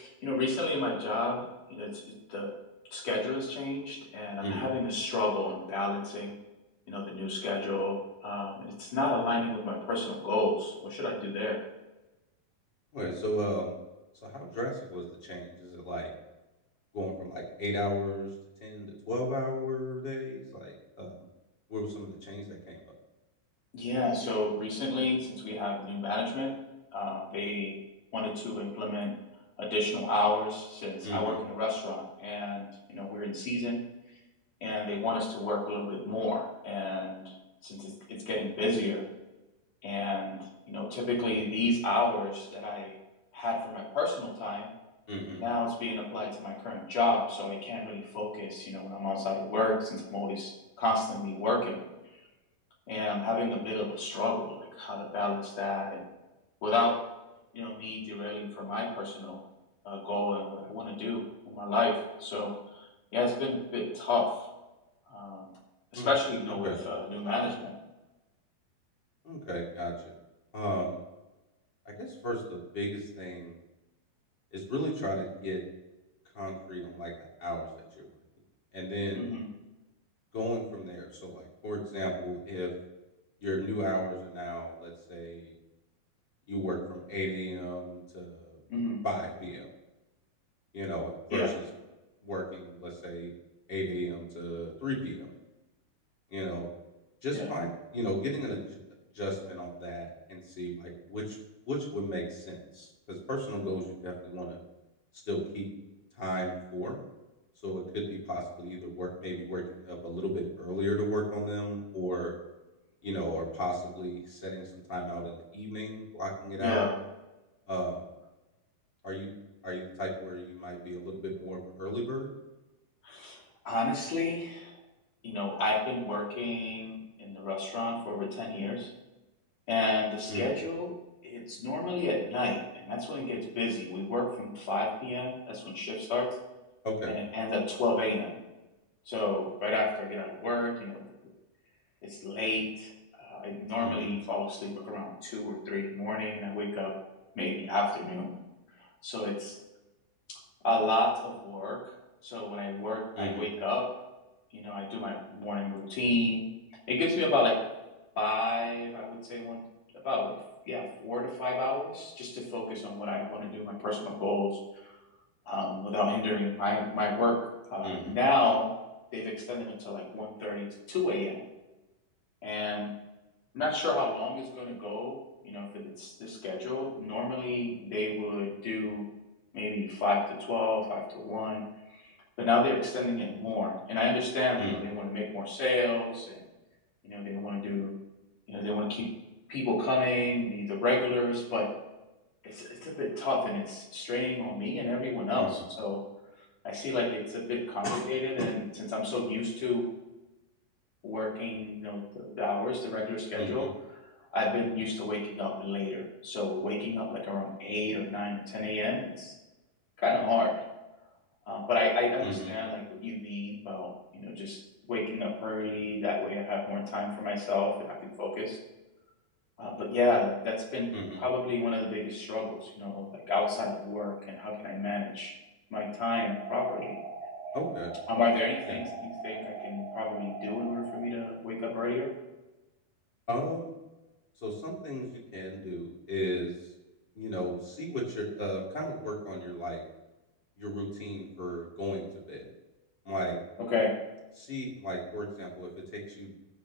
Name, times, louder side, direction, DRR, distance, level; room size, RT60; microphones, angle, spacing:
voice 1, 0.0-1.4 1.7-2.0 2.3-2.5 2.9-6.4 6.9-11.6 23.7-26.6 26.9-27.8 28.1-29.1 29.6-33.8 34.6-37.3 37.6-39.0 39.8-42.9 43.3-44.7 45.4-51.8 52.9-56.1 56.6-57.0 57.5-59.4 59.8-64.5 65.1-65.5 65.9-67.7 79.2-79.4 88.7-89.0 91.3-91.5 97.3-97.5 116.6-116.9 123.0-123.4 123.7-124.7 125.2-128.9 129.7-130.9 131.2-136.4 137.1-138.4 139.1-141.0 142.0-142.9 143.2-146.9 147.4-148.4 149.0-149.6 150.3-150.4 150.6-151.9 152.2-154.0 154.5-156.5 156.9-157.7 158.2-159.6 160.0-160.3 160.7-165.0 165.5-167.4 167.7-168.7 169.1-171.4 172.4-172.9 173.5-179.0 179.5-181.6 182.0-186.4 187.0-187.9 188.5-189.1 189.5-191.7 192.4-196.0 196.6-198.6 198.9-199.9 201.0-203.7 204.3-209.3 210.0-210.6 211.5-214.6 214.9-218.6 219.6-225.4 225.7-227.0 228.1-232.1 243.7-244.0, left 2 dB, 60° left, -3 dB, 4.3 m, -31 dB
voice 2, 12.9-13.8 14.2-16.1 16.9-18.3 18.6-21.1 21.7-22.8 31.0-31.4 45.1-45.4 65.9-66.1 66.6-66.8 69.2-70.1 70.5-71.0 71.8-73.5 74.5-75.6 76.3-77.1 77.4-78.0 78.7-79.3 80.3-82.7 83.4-85.5 86.5-88.6 89.0-89.7 90.7-91.6 92.2-93.3 93.7-95.3 96.3-96.7 97.2-98.8 99.1-101.4 101.7-104.6 105.3-105.7 106.2-107.0 107.6-112.3 113.0-116.9 117.7-118.1 119.0-119.3 119.6-122.3 130.3-130.6 136.8-137.1 143.8-144.1 153.2-153.4 167.8-168.1 184.6-184.8 195.4-195.6 197.8-198.1 198.4-198.5 203.3-203.7 212.2-212.5 220.9-221.2 227.5-227.9 228.7-228.8 233.3-233.7 234.4-236.7 237.2-239.8 240.6-242.5 243.0-243.4 244.3-246.3, equal, 35° left, -2 dB, 2.6 m, -35 dB
sound 1, 226.0-231.1, right 5 dB, 80° right, 1.1 m, -40 dB
13.0 x 5.2 x 7.2 m, 1.0 s
omnidirectional pair, 4.1 m